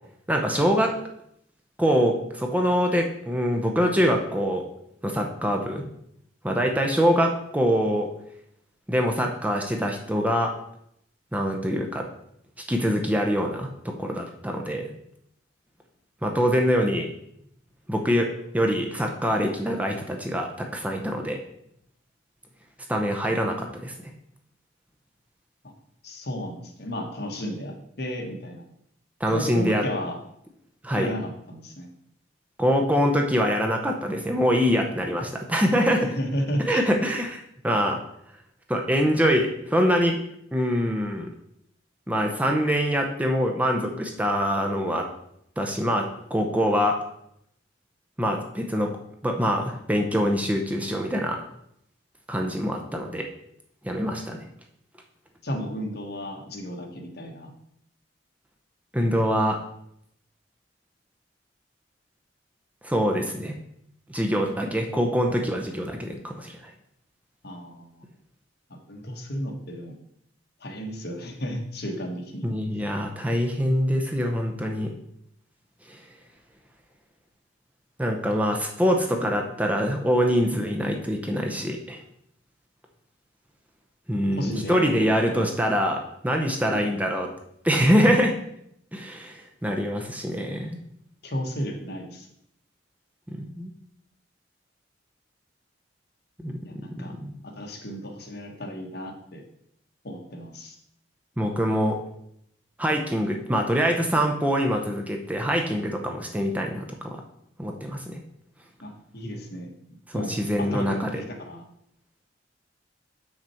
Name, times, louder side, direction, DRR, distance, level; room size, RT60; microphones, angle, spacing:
voice 1, 0.3-1.0 1.8-4.6 5.0-5.8 6.4-8.1 8.9-10.5 11.3-12.1 12.7-14.9 16.2-17.1 17.9-21.4 22.9-23.9 29.2-29.8 30.8-31.1 32.6-36.1 36.6-38.0 38.7-40.2 40.5-41.3 42.1-45.1 45.6-47.0 48.2-48.9 49.2-51.4 52.3-53.3 53.8-54.4 58.9-59.6 62.8-63.6 64.1-66.7 72.4-74.9 75.9-76.0 78.0-82.0 84.1-87.3 87.6-88.3 88.9-90.8 93.4-93.7 96.4-96.5 97.2-97.3 101.4-102.0 102.8-107.2 107.6-108.2 110.1-111.2, equal, 10° right, 2 dB, 0.7 m, -24 dB
voice 2, 26.0-28.6 29.3-30.2 30.9-31.9 36.0-36.8 55.4-57.5 67.4-68.1 68.9-69.9 70.6-72.5 84.4-85.5 91.2-92.3 96.6-97.1 97.4-99.4 100.0-100.8 108.8-109.7 110.1-111.6, equal, 60° left, 2 dB, 1.3 m, -33 dB
6.7 x 6.1 x 4.4 m, 0.74 s
head